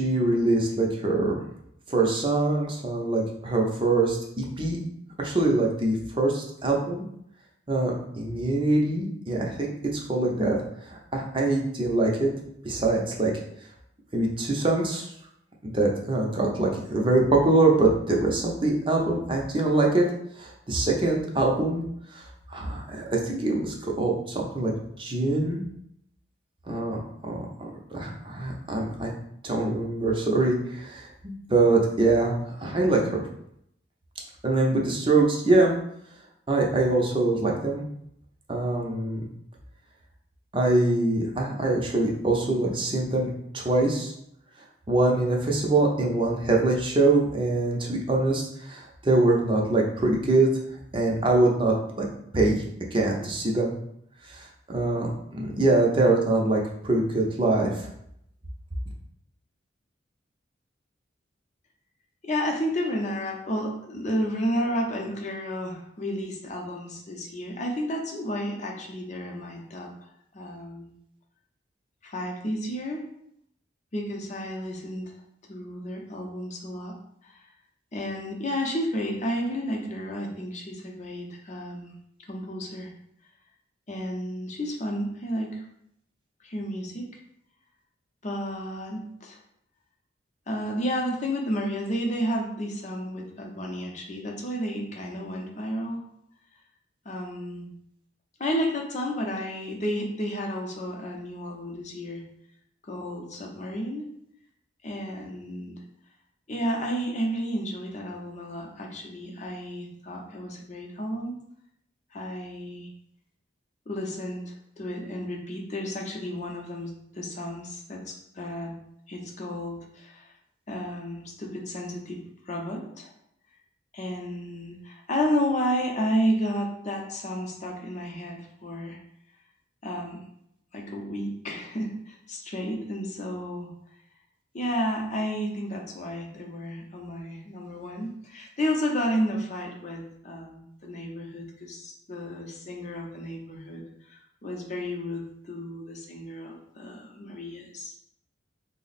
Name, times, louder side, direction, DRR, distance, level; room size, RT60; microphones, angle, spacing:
voice 1, 0.0-1.4 1.9-4.8 5.2-7.1 7.7-10.6 10.9-12.3 12.6-13.3 14.1-15.1 15.6-20.0 20.4-21.8 22.1-22.2 22.5-25.7 26.7-27.0 27.2-29.1 29.4-33.2 34.4-35.8 36.5-37.8 38.5-39.3 40.5-43.3 43.5-44.1 44.9-50.5 50.9-51.8 52.3-52.6 52.9-53.8 54.3-57.9, right 2 dB, 25° right, -1 dB, 0.6 m, -24 dB
voice 2, 62.2-69.9 70.3-70.9 72.0-73.0 73.9-75.0 75.5-76.9 77.2-77.4 77.9-81.9 82.2-82.9 83.9-85.6 86.4-87.1 88.2-89.4 90.5-96.1 97.0-97.7 98.4-102.2 102.8-104.1 104.8-105.8 106.5-111.4 112.1-112.9 113.9-118.8 119.1-120.3 120.7-123.1 123.9-129.0 129.8-130.2 130.7-133.7 134.5-143.8 144.1-147.9, equal, 40° left, 0 dB, 0.6 m, -32 dB
3.4 x 2.1 x 4.0 m, 0.73 s
head